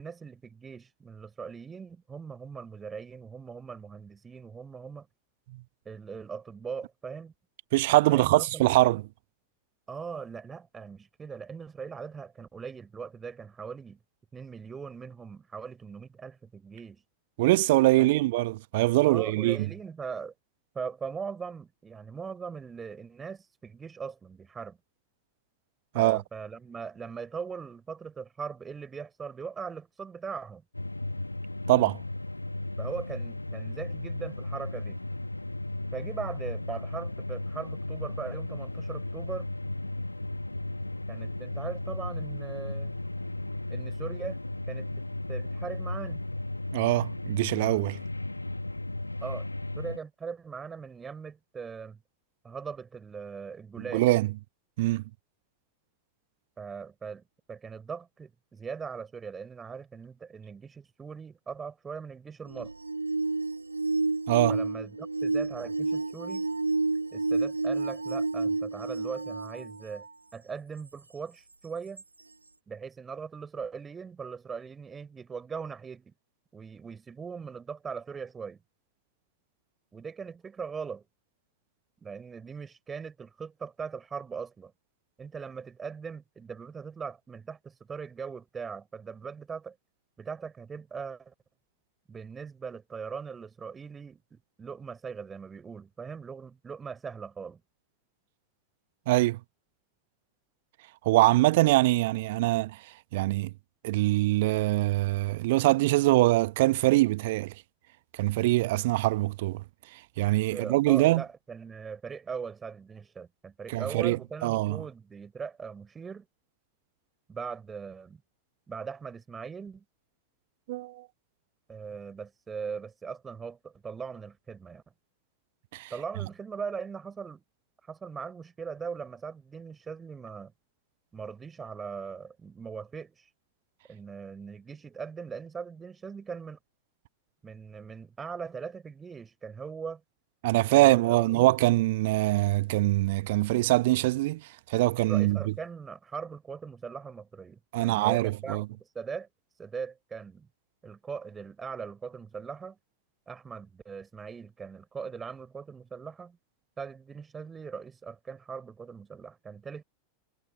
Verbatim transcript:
الناس اللي في الجيش من الإسرائيليين هم هم المزارعين، وهم هم المهندسين، وهم هم ال- الأطباء، فاهم؟ مفيش حد لأن متخصص في أصلا الحرب. آه لا لا مش كده، لأن إسرائيل عددها كان قليل في الوقت ده، كان حوالي اتنين مليون، منهم حوالي ثمانمائة ألف في الجيش. ولسه قليلين برضه، هيفضلوا اه قليلين. قليلين. ف... ف... فمعظم يعني معظم ال... الناس في الجيش اصلا بيحاربوا. ف... اه. فلما لما يطول فترة الحرب، ايه اللي بيحصل؟ بيوقع الاقتصاد بتاعهم. طبعا. فهو كان كان ذكي جدا في الحركة دي. فجي بعد بعد حرب في حرب اكتوبر بقى، يوم تمنتاشر اكتوبر، كانت انت عارف طبعا ان ان سوريا كانت بت... بتحارب معانا. اه، الجيش الاول. اه سوريا كانت بتحارب معانا من يمة آه، هضبة ال- الجولان. جولان. امم. ف... ف... فكان الضغط زيادة على سوريا، لأن أنا عارف إن أنت إن الجيش السوري أضعف شوية من الجيش المصري. اه. فلما الضغط زاد على الجيش السوري، السادات قال لك لا، أنت تعالى دلوقتي، أنا عايز أتقدم بالقوات شوية، بحيث إن أضغط الإسرائيليين، فالإسرائيليين إيه يتوجهوا ناحيتي، وي... ويسيبوهم من الضغط على سوريا شوية. ودي كانت فكرة غلط، لأن دي مش كانت الخطة بتاعت الحرب أصلا. أنت لما تتقدم، الدبابات هتطلع من تحت الستار الجوي بتاعك، فالدبابات بتاعتك بتاعتك هتبقى بالنسبة للطيران الإسرائيلي لقمة سايغة زي ما بيقولوا، فاهم؟ لقم- لقمة سهلة خالص. ايوه. هو عامة يعني يعني انا يعني ال- اللي هو سعد الدين شاذلي هو كان فريق، بيتهيألي كان فريق اثناء حرب اكتوبر، يعني اه الراجل آه، ده لا كان فريق أول. سعد الدين الشاذلي كان فريق كان أول، فريق. وكان اه. المفروض يترقى مشير بعد بعد أحمد إسماعيل. آه، بس آه، بس أصلا هو طلعه من الخدمة يعني. طلعه من الخدمة بقى لأن حصل حصل معاه المشكلة ده. ولما سعد الدين الشاذلي ما ما رضيش على ما وافقش إن إن الجيش يتقدم، لأن سعد الدين الشاذلي كان من من من أعلى ثلاثة في الجيش، كان هو انا فاهم اه ان هو ورئيس كان آه، كان كان فريق سعد الدين شاذلي ساعتها، رئيس وكان بي- أركان حرب القوات المسلحة المصرية. انا يعني هو من عارف بعد اه. السادات السادات كان القائد الأعلى للقوات المسلحة. أحمد إسماعيل كان القائد العام للقوات المسلحة. سعد الدين الشاذلي رئيس أركان حرب القوات المسلحة، كان ثالث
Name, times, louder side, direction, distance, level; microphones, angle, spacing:
voice 1, 0.0-5.1 5.8-7.3 8.1-9.0 9.9-14.0 14.3-17.0 18.0-18.2 19.0-20.3 20.7-24.8 25.9-30.6 32.8-35.0 35.9-39.5 41.1-43.0 43.7-44.4 44.7-46.2 49.2-49.5 49.7-52.0 52.4-54.1 56.6-57.2 57.5-62.7 64.5-66.5 67.1-70.0 70.3-72.0 72.7-76.1 76.5-78.6 79.9-81.0 82.0-84.7 85.2-89.8 90.2-91.3 92.1-97.6 110.5-116.3 117.3-118.2 118.7-119.8 121.7-124.8 125.9-127.4 127.9-130.5 131.1-133.3 133.9-136.6 137.4-140.0 140.7-141.5 145.1-149.3 149.6-150.5 150.8-152.8 153.3-156.4 156.8-159.8, right 6 dB, 15° right, 4.5 m, -40 dB
voice 2, 7.7-9.0 17.4-19.7 25.9-26.2 31.7-32.0 46.7-48.0 53.9-54.3 54.8-55.0 64.3-64.6 99.1-99.4 101.0-102.8 103.1-103.5 103.8-107.5 108.2-109.6 110.2-111.2 113.7-114.8 120.7-121.1 125.7-125.9 140.4-145.5 147.7-148.7, right 18 dB, 50° right, 1.1 m, -23 dB
sound 1, 30.7-50.0, left 2 dB, 85° left, 2.0 m, -35 dB
sound 2, 62.5-70.2 70.9-71.0 72.0-72.1, right 3 dB, 80° right, 1.8 m, -30 dB
figure-of-eight pair, 90°, 0 cm